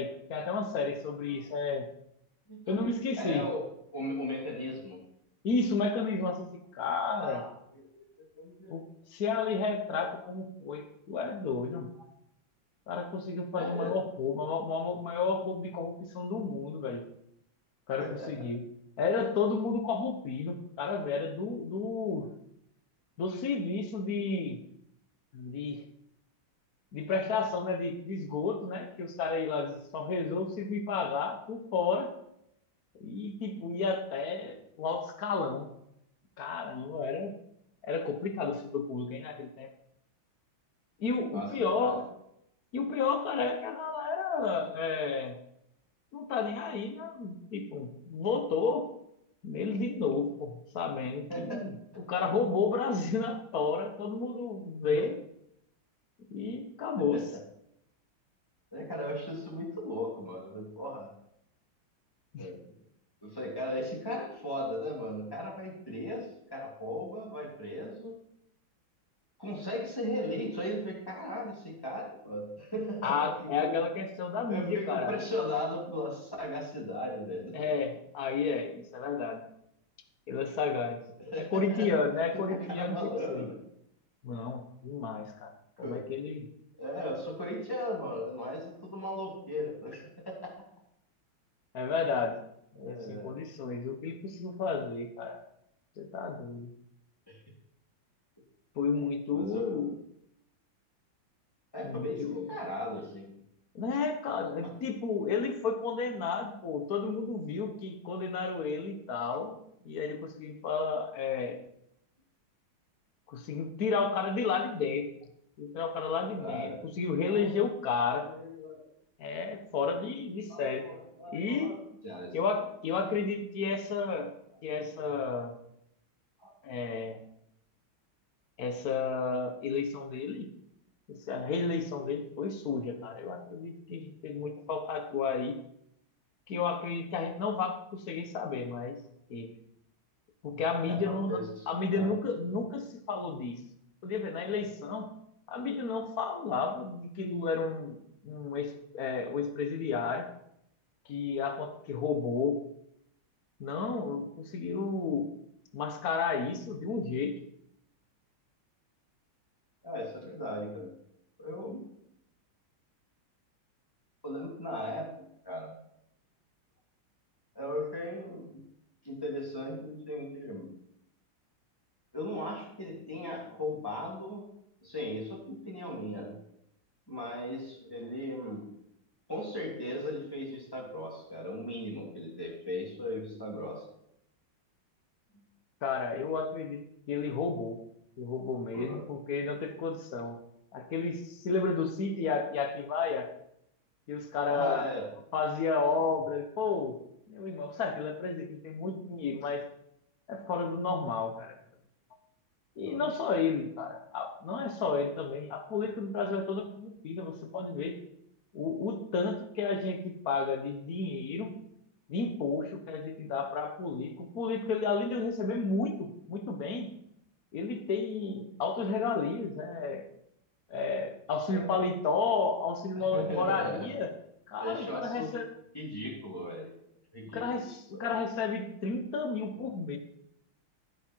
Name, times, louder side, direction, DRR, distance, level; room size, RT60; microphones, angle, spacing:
voice 1, 0.0-1.9 2.7-3.5 5.4-6.5 6.7-7.4 8.7-8.8 9.1-11.9 12.9-17.0 17.9-18.6 19.0-22.3 23.2-24.6 25.3-25.8 26.9-32.1 33.0-35.7 36.4-37.3 37.8-39.7 41.0-42.1 42.7-45.4 46.1-48.9 49.4-55.1 56.3-57.3 62.3-62.5 73.0-75.1 77.5-79.5 80.3-81.0 81.5-83.4 84.2-86.5 91.7-92.4 92.7-95.4 96.0-96.7 98.8-100.0 101.8-102.4 103.7-109.6 109.8-111.6 113.3-115.1 115.6-118.3 119.2-120.9 121.3-121.7 122.3-124.3 124.6-125.5 126.6-127.2 128.6-130.5 131.1-135.6 136.5-139.0 139.3-139.5 140.4-141.4 141.7-143.6 144.0-145.1 145.5-150.3 151.1-152.6 153.6-155.3 155.7-157.4 185.8-187.8 188.2-190.4 190.7-193.3 194.1-194.9 195.3-197.0 197.3-199.7 200.3-201.6 202.8-208.0 208.5-211.6 212.1-216.9 217.5-220.0 220.7-224.1 224.5-225.5 227.3-230.0, left 4 dB, 50° left, 7 dB, 1.5 m, -32 dB
voice 2, 2.5-3.7 3.9-5.0 7.1-8.8 10.2-10.3 13.5-14.0 18.0-18.5 41.3-42.0 51.3-51.6 51.9-52.3 54.8-55.1 57.1-57.4 58.7-61.1 62.4-62.8 63.2-68.2 69.4-73.8 74.5-77.8 81.2-81.9 82.3-83.6 85.8-86.1 86.8-90.6 92.7-93.5 97.3-97.4 99.3-99.9 101.7-103.3 104.6-104.7 116.3-116.8 117.2-117.5 118.2-118.9 119.9-120.1 120.5-122.3 123.0-123.1 126.4-126.5 140.9-142.1 159.8-160.9 161.4-161.9 164.2-165.8 167.5-168.6 169.0-170.7 172.1-174.5 174.8-176.4 177.1-178.7 179.3-183.9 185.3-185.4 188.7-189.0 194.5-195.1 202.8-203.1 221.5-221.9 222.9-224.0 224.6-225.3 225.7-226.7 227.1-228.1 229.6-229.7, left 1 dB, 10° left, -2 dB, 3.0 m, -37 dB
14.0 x 8.0 x 4.6 m, 0.75 s
omnidirectional pair, 2.3 m